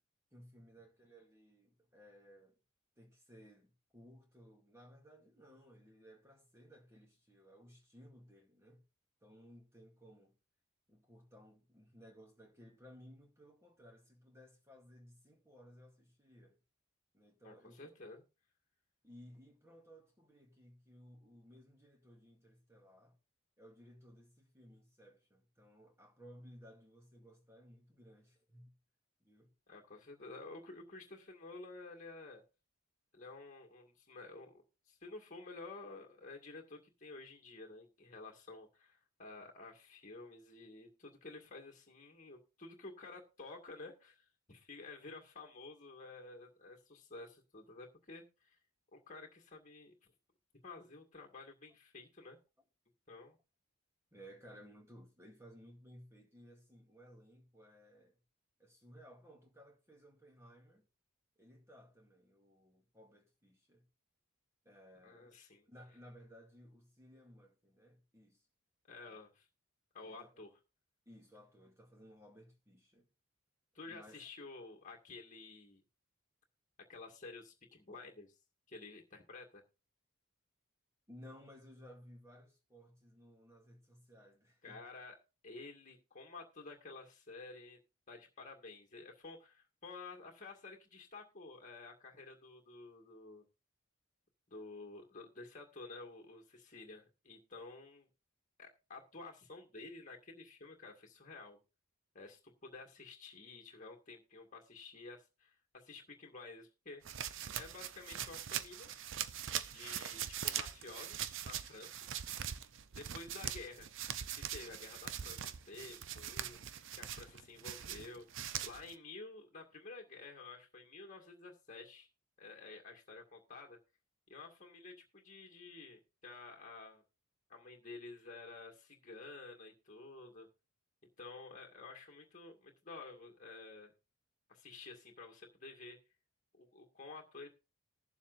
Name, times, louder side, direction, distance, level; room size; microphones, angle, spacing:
voice 1, 0.3-2.6 3.0-8.8 9.2-10.4 10.9-16.6 17.1-18.0 19.0-23.2 23.6-28.8 29.2-29.5 54.1-58.2 58.6-60.8 61.4-63.9 64.6-65.4 65.6-68.4 69.1-69.2 70.0-70.4 71.1-73.1 73.8-74.2 81.1-84.8, equal, 10° right, 2.3 m, -59 dB
voice 2, 17.4-18.2 29.7-32.4 33.1-48.6 48.9-49.9 50.6-52.4 53.1-53.4 65.0-65.7 68.9-69.5 69.9-70.5 73.7-75.8 76.9-78.3 78.7-79.6 84.6-85.2 85.4-87.8 88.1-93.4 94.5-98.1 98.6-101.6 102.1-107.0 107.6-108.9 109.7-112.0 112.9-113.9 114.3-122.1 122.4-123.8 124.3-127.0 127.5-130.5 131.2-133.9 134.5-136.0 136.5-137.5, left 3 dB, 35° left, 2.1 m, -51 dB
sound 1, 107.0-118.9, right 10 dB, 55° right, 0.6 m, -42 dB
21.0 x 7.2 x 2.6 m
head